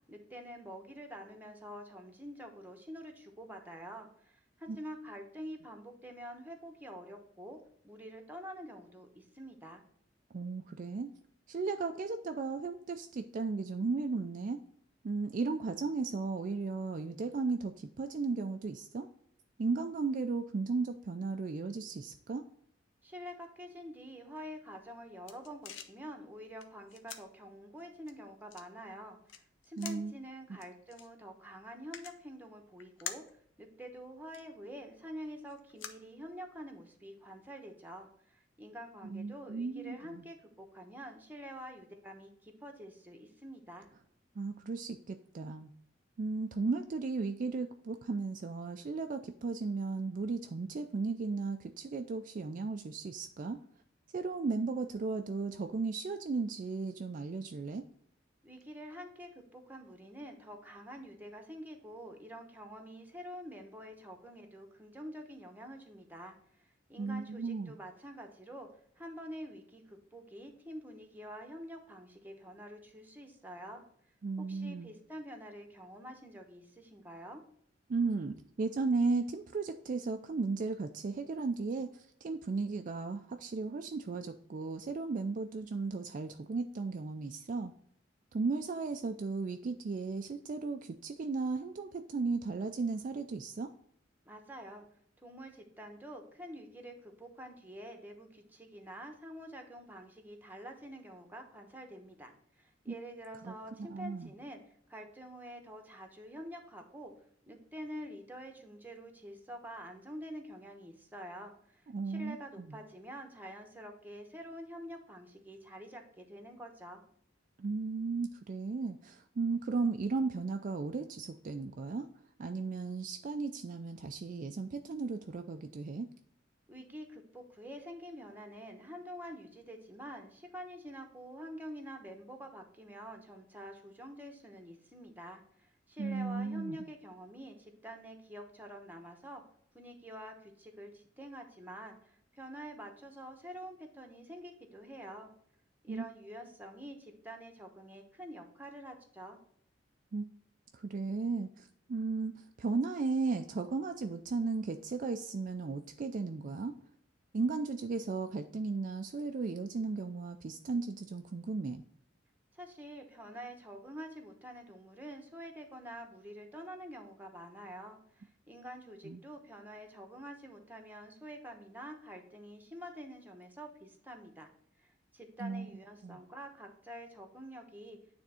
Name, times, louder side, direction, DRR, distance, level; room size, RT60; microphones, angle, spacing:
voice 1, 0.1-9.8 23.0-33.2 33.6-43.9 58.4-68.7 69.0-73.8 74.4-77.4 94.3-94.9 95.2-104.6 104.9-107.1 107.5-117.0 126.7-139.4 139.7-145.3 145.8-149.4 162.5-174.5 174.8-178.0, equal, 10° right, 4 dB, 1.0 m, -47 dB
voice 2, 10.3-11.1 11.5-14.6 15.0-19.1 19.6-22.5 29.8-30.1 30.5-30.6 39.0-40.3 44.4-45.7 46.2-53.6 54.1-57.8 67.0-67.8 74.2-74.9 77.9-87.7 88.3-93.7 102.9-103.0 103.4-104.3 111.9-112.8 117.6-122.1 122.4-126.1 136.0-136.8 145.9-146.0 150.1-150.2 150.7-156.7 157.3-161.8 169.0-169.2 175.4-175.7 176.0-176.2, right 4 dB, 45° right, 6 dB, 0.4 m, -35 dB
sound 1, 24.7-36.8, left 8 dB, 90° left, 0.8 m, -51 dB
9.1 x 3.5 x 4.2 m, 0.68 s
head